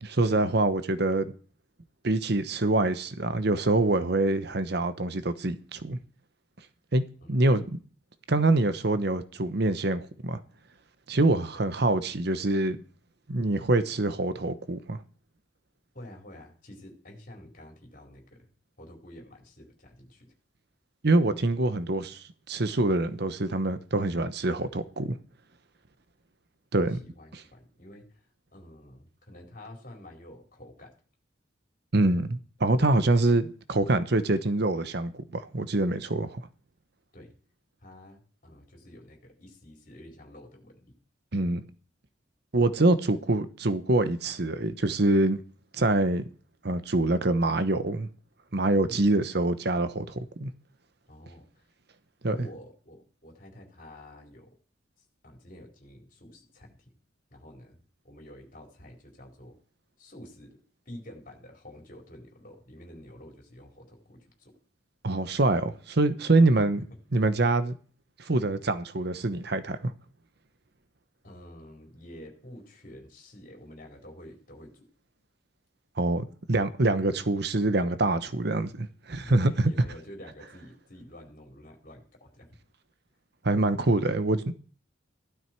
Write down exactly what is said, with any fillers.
说实在话，我觉得比起吃外食啊，有时候我也会很想要东西都自己煮。哎，你有刚刚你有说你有煮面线糊吗？其实我很好奇，就是你会吃猴头菇吗？会啊会啊，其实哎，像你刚刚提到那个猴头菇也蛮适合加进去的。因为我听过很多素吃素的人都是他们都很喜欢吃猴头菇。对。喜欢喜欢，因为嗯，可能它算蛮有口感。嗯，然后它好像是口感最接近肉的香菇吧，我记得没错的话。对，它嗯就是有那个一丝一丝有点像肉的纹理。嗯，我只有煮过煮过一次而已，就是在呃煮那个麻油麻油鸡的时候加了猴头菇。哦，因为对。我我我太太她有嗯之前有经营素食餐厅，然后呢，我们有一道菜就叫做素食 vegan 版的红酒炖牛肉，里面的牛肉就是用猴头菇去做。哦好帅哦！所以所以你们你们家负责掌厨的是你太太吗？嗯，也不全是诶，我们两个都会都会煮。哦，两两个厨师，两个大厨这样子。也也没有，就两个自己自己乱弄乱乱搞这样。还蛮酷的欸。我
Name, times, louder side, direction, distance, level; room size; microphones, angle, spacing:
voice 1, 0.0-1.3 2.0-6.0 6.9-7.8 8.3-10.4 11.1-12.8 13.3-15.0 21.0-25.2 26.7-27.0 31.9-36.5 41.3-41.6 42.5-45.4 45.7-46.3 46.6-48.1 48.5-50.5 52.2-52.4 65.0-66.8 67.1-67.7 68.2-69.9 76.0-79.7 83.4-84.5, right 2 dB, 60° right, 1.0 m, -25 dB
voice 2, 15.9-18.5 18.8-20.3 26.9-30.9 37.1-37.3 37.8-40.9 48.9-49.1 51.1-51.7 52.3-54.5 55.2-56.7 57.3-57.8 58.0-59.6 60.0-60.6 60.8-64.5 71.2-74.8 79.2-82.5 84.0-84.1, left 1 dB, 45° left, 4.4 m, -48 dB
15.5 x 12.5 x 4.6 m
head